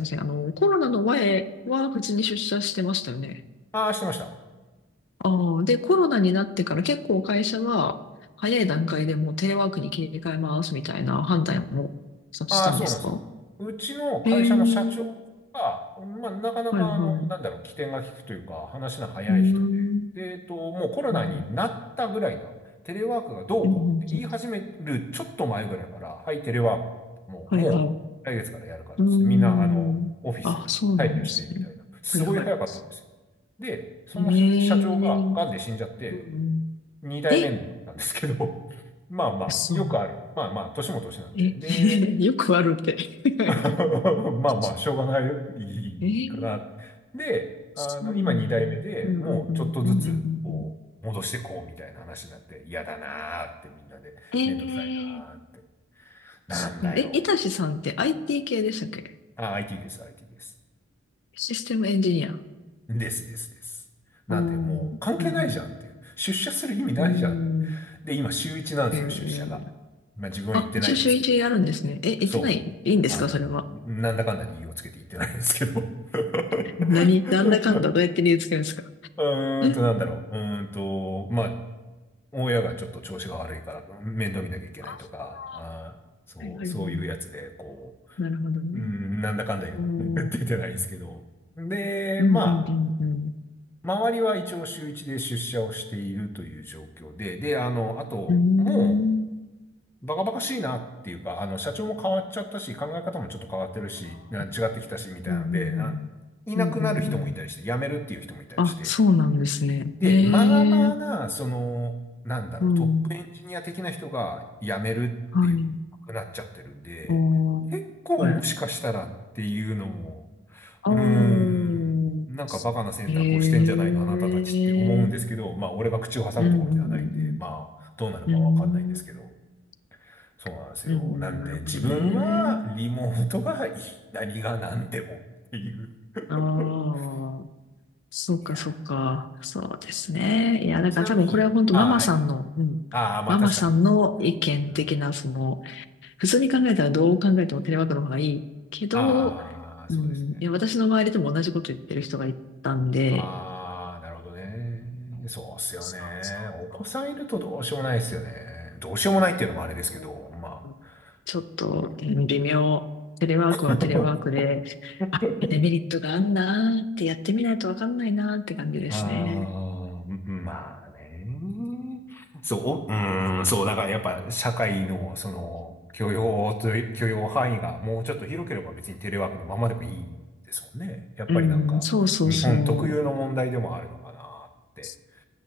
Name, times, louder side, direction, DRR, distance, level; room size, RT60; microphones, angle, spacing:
voice 1, 0.0-3.4 5.2-7.9 8.4-11.9 12.3-12.9 14.2-15.0 16.7-17.3 19.3-20.1 21.1-21.4 23.6-24.2 27.5-27.9 29.0-30.1 30.4-31.7 32.1-32.4 34.1-35.4 36.1-36.6 37.3-37.4 39.5-40.0 41.3-43.6 46.0-46.6 48.0-48.8 49.0-50.6 54.3-55.2 56.5-59.0 61.4-62.4 64.3-65.5 67.0-67.7 68.9-69.6 70.5-72.6 72.9-73.6 76.8-78.7 79.6-79.8 84.9-85.6 86.4-87.1 88.2-88.9 89.8-90.3 92.2-93.3 98.3-99.2 105.3-106.1 106.5-107.3 108.6-110.9 112.6-113.1 115.3-115.8 117.1-117.7 118.2-118.4 120.8-122.6 123.1-125.1 126.4-127.5 128.3-129.1 130.9-132.6 136.3-137.4 138.1-142.8 143.3-145.8 146.2-148.4 148.7-149.3 149.9-152.4 152.6-153.3 155.8-156.8 159.9-160.1 160.6-160.7 161.3-162.8 163.2-164.6 164.9-165.0 165.5-169.5 181.3-182.9 184.8-184.9, left 4 dB, 55° left, 14 dB, 0.4 m, -24 dB
voice 2, 3.7-4.3 12.5-13.1 13.6-15.1 15.5-19.4 20.2-21.7 22.0-22.5 22.8-26.8 27.3-27.8 28.2-29.9 30.2-30.5 31.0-31.7 32.0-33.0 33.6-36.2 37.0-38.8 39.1-42.0 43.5-47.5 47.8-50.2 50.4-50.7 51.0-55.6 56.0-57.2 59.4-60.1 60.4-60.5 62.9-63.8 64.3-67.4 67.6-69.6 70.2-71.0 72.3-72.5 73.1-73.3 73.7-75.9 76.1-77.8 79.2-81.5 82.3-86.0 86.4-88.2 88.7-91.2 91.6-92.6 93.8-99.0 100.0-105.9 106.5-108.9 110.0-111.9 112.2-115.2 115.4-115.5 116.1-117.2 117.7-119.1 119.3-120.2 120.5-121.9 122.3-126.7 126.9-129.3 130.1-135.2 135.5-136.7 138.5-138.7 141.0-141.4 141.7-142.1 142.9-143.6 148.9-150.2 153.1-161.2 163.5-164.1 165.0-165.6 168.9-181.8 182.2-184.5 184.8-184.9, equal, 10° left, 6 dB, 0.6 m, -30 dB
8.6 x 6.5 x 6.7 m, 1.2 s
head